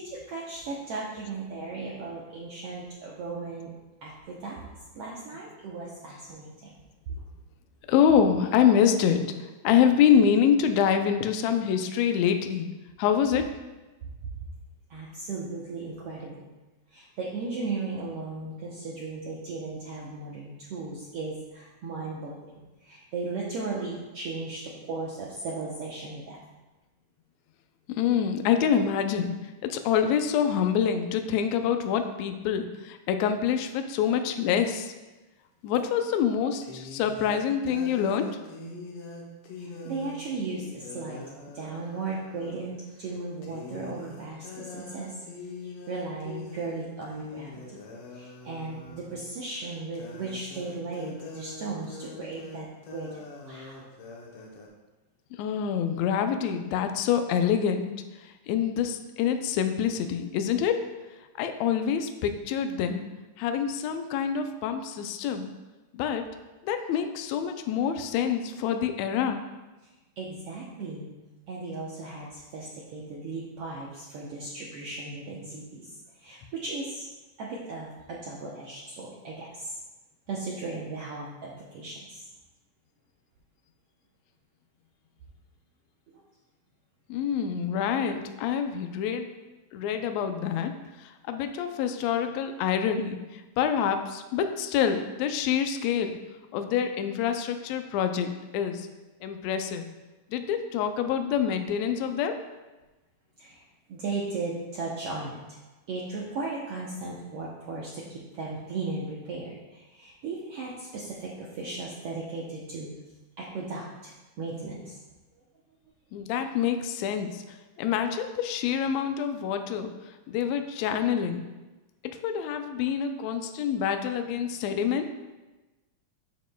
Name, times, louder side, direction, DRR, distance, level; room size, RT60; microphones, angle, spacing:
voice 1, 0.0-3.7 4.0-4.6 4.9-6.7 7.1-7.2 14.9-16.5 16.9-22.3 22.8-26.4 39.6-41.2 41.5-45.2 45.6-47.8 48.1-53.8 70.2-71.1 71.5-77.1 77.4-79.8 80.3-82.2 103.4-103.6 103.9-105.6 105.9-112.9 113.4-114.1 114.4-114.9 117.9-118.0, right 3 dB, 75° right, -4 dB, 1.4 m, -36 dB
voice 2, 7.9-12.7 13.0-13.5 27.9-34.9 35.6-38.4 55.3-57.9 58.2-60.8 61.4-63.0 63.4-65.5 65.9-66.3 66.6-69.4 87.1-89.3 89.7-90.7 91.0-96.2 96.5-98.9 99.2-99.9 100.3-102.4 116.1-119.9 120.3-121.4 122.0-125.1, left 8 dB, 85° left, 7 dB, 1.5 m, -26 dB
sound 1, 35.7-35.8 36.6-42.6 43.0-43.2 43.4-54.7, left 3 dB, 70° left, 1.4 m, -43 dB
8.1 x 7.2 x 2.2 m, 1.1 s
omnidirectional pair, 3.7 m